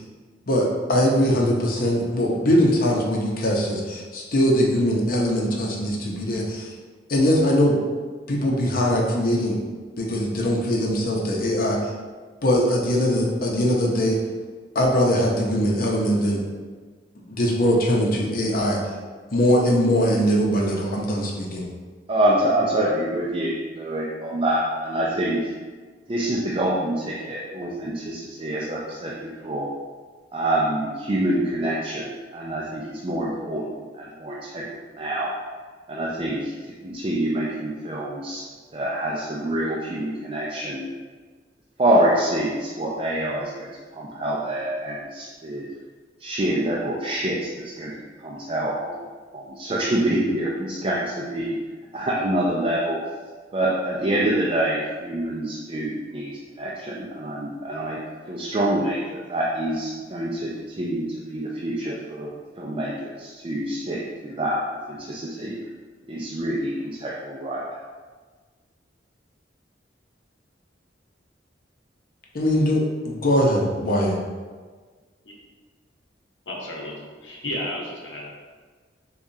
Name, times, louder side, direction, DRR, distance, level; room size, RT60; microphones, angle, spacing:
voice 1, 0.5-6.7 7.1-7.7 8.3-9.6 10.0-11.9 12.4-14.2 14.7-16.4 17.3-18.8 19.3-21.7 72.3-74.2, equal, 55° left, -1 dB, 0.8 m, -21 dB
voice 2, 22.1-25.4 26.1-29.7 30.3-33.6 34.0-34.6 34.9-35.3 35.9-36.5 36.8-38.4 38.7-40.8 41.8-45.7 46.2-47.9 48.2-48.9 49.3-51.6 51.9-53.0 53.5-56.3 56.5-58.0 58.3-59.0 59.3-62.3 62.6-64.6 64.9-65.5 66.1-67.8, right 1 dB, 30° right, -5 dB, 0.4 m, -26 dB
voice 3, 76.5-78.3, left 1 dB, 80° left, -2 dB, 1.0 m, -32 dB
6.7 x 2.4 x 2.7 m, 1.4 s
head